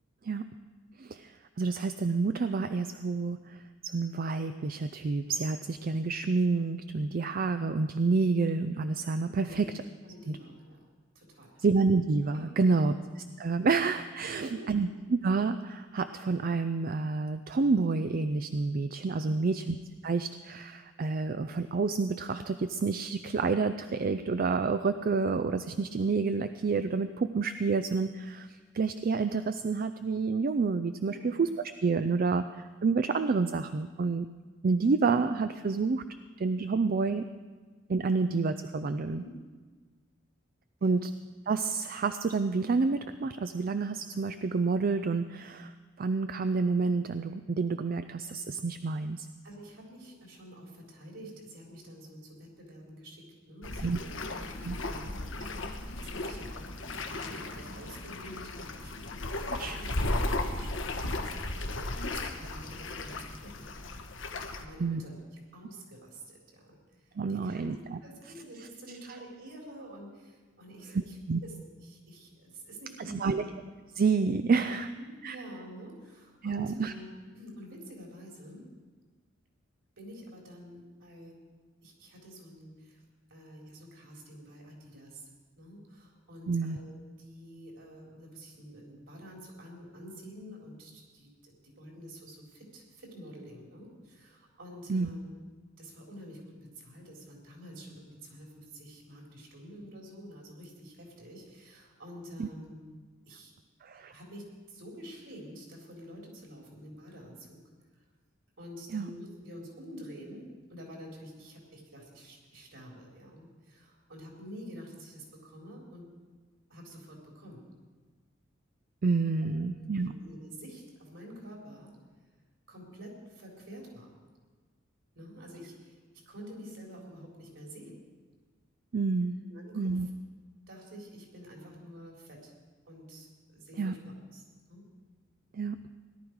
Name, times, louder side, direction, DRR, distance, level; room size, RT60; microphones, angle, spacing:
voice 1, 1.0-9.7 10.3-10.4 11.6-12.9 13.4-19.8 20.0-31.5 31.8-34.3 34.6-36.0 36.4-37.2 37.9-39.2 40.8-41.1 41.5-45.7 46.0-49.3 53.8-54.0 54.7-54.8 59.5-59.8 64.8-65.0 67.2-68.0 70.9-71.4 73.0-73.5 73.9-74.9 75.2-75.4 76.4-76.9 86.5-86.8 94.9-95.1 102.4-102.5 103.8-104.1 108.9-109.1 119.0-120.1 128.9-129.4 129.7-130.1 133.8-133.9 135.5-135.8, right 4 dB, 45° right, 10 dB, 0.4 m, -29 dB
voice 2, 9.4-10.9 11.1-11.5 14.2-14.7 19.2-19.6 31.1-31.3 39.1-39.3 40.8-40.9 49.4-59.0 59.3-63.6 64.6-67.7 68.0-71.2 71.4-71.5 71.8-73.5 74.7-77.1 77.3-78.6 80.0-81.4 81.8-83.0 83.3-85.3 85.5-95.4 95.8-96.4 96.7-102.8 103.3-103.5 104.1-107.6 107.9-108.0 108.6-110.4 110.7-116.1 116.7-117.6 119.4-119.5 119.9-121.9 122.7-124.1 125.1-127.9 129.4-129.9 130.7-132.5 132.8-134.8, equal, 70° right, -2 dB, 4.2 m, -48 dB
sound 1, 53.6-64.6, left 2 dB, 70° left, 1.2 m, -35 dB
17.5 x 12.0 x 4.7 m, 1.4 s
head